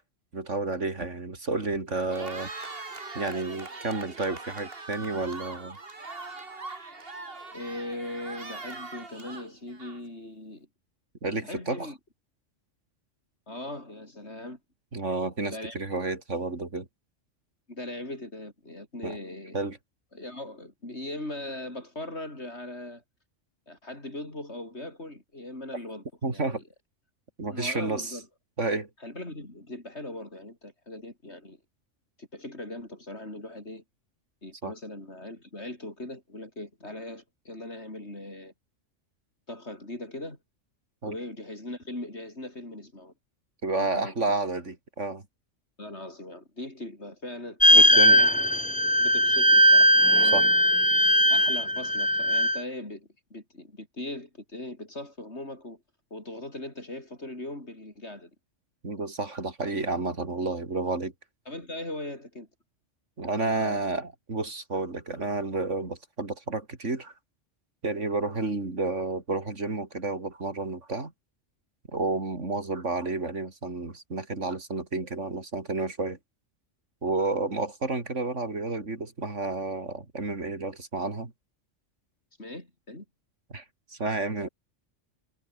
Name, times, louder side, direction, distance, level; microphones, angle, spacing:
voice 1, 0.3-2.5 3.2-5.8 11.2-11.9 14.9-16.9 19.0-19.2 19.5-19.8 26.2-26.6 27.4-28.2 28.6-28.9 34.6-34.7 41.0-41.2 43.6-45.2 47.7-48.2 50.3-50.4 58.8-61.1 63.2-67.1 67.8-71.1 71.9-76.2 77.0-81.3 83.5-83.6 83.9-84.5, right 3 dB, 70° right, 3.7 m, -30 dB
Cheering, 2.0-10.2, right 3 dB, 50° right, 2.9 m, -41 dB
voice 2, 7.5-10.7 11.4-12.0 13.5-14.6 15.5-16.0 17.7-19.6 20.1-23.0 23.7-26.6 27.4-28.3 29.0-31.6 32.2-33.8 34.4-38.5 39.5-40.4 41.0-43.1 43.8-44.3 45.8-48.3 49.0-50.5 50.8-51.0 51.3-55.8 56.1-58.3 61.5-62.5 63.3-63.8 82.4-83.0, left 1 dB, 60° left, 6.7 m, -40 dB
sound 1, 47.6-52.6, left 1 dB, 10° left, 0.5 m, -19 dB
omnidirectional pair, 1.3 m